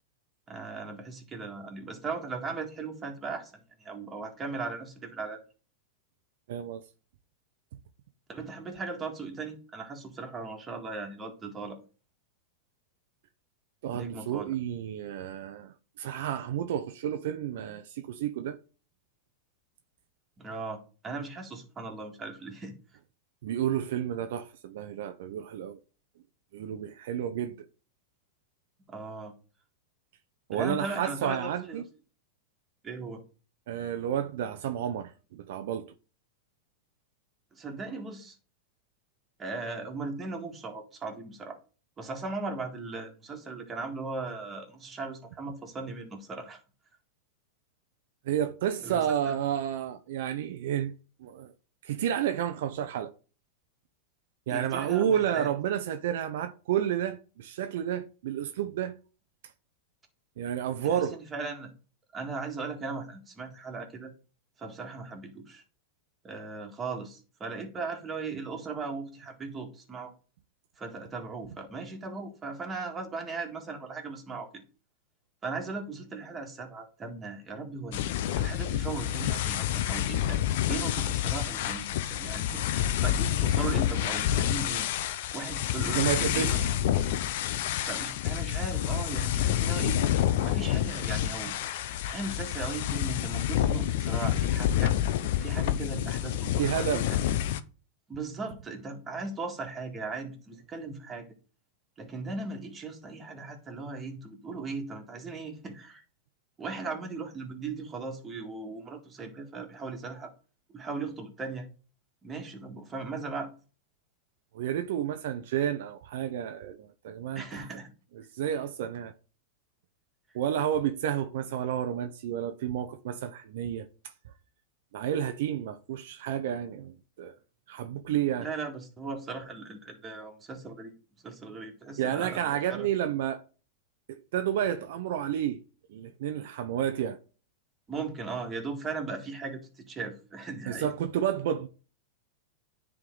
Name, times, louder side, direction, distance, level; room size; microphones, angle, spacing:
voice 1, 0.5-5.4 8.3-11.8 13.9-14.5 20.4-22.7 28.9-29.3 30.5-31.8 32.8-33.2 37.5-38.4 39.4-41.6 42.0-46.6 48.8-49.4 54.5-55.5 60.8-61.7 62.1-64.1 64.6-65.6 66.2-70.1 70.8-74.6 75.4-78.0 78.3-80.4 80.7-84.9 85.3-86.6 87.8-90.0 90.4-91.6 92.1-94.9 95.4-97.2 98.1-101.3 102.0-106.0 106.6-110.3 110.7-111.7 112.2-113.5 117.4-117.9 128.4-131.0 131.2-132.9 137.9-140.9, right 4 dB, 20° right, 1.8 m, -38 dB
voice 2, 6.5-6.8 13.8-18.6 23.4-25.8 26.5-27.6 30.5-31.8 33.7-35.9 48.3-50.9 51.2-51.5 51.8-53.1 54.5-58.9 60.4-61.2 85.9-86.7 96.6-97.1 114.5-117.7 118.2-119.1 120.3-123.9 124.9-127.4 127.7-128.5 132.0-133.4 134.1-135.6 135.9-137.2 140.7-141.7, right 10 dB, 70° right, 0.6 m, -31 dB
sound 1, 77.9-97.6, left 11 dB, 65° left, 0.6 m, -28 dB
9.9 x 3.6 x 3.9 m
hypercardioid pair, 120°, 0 cm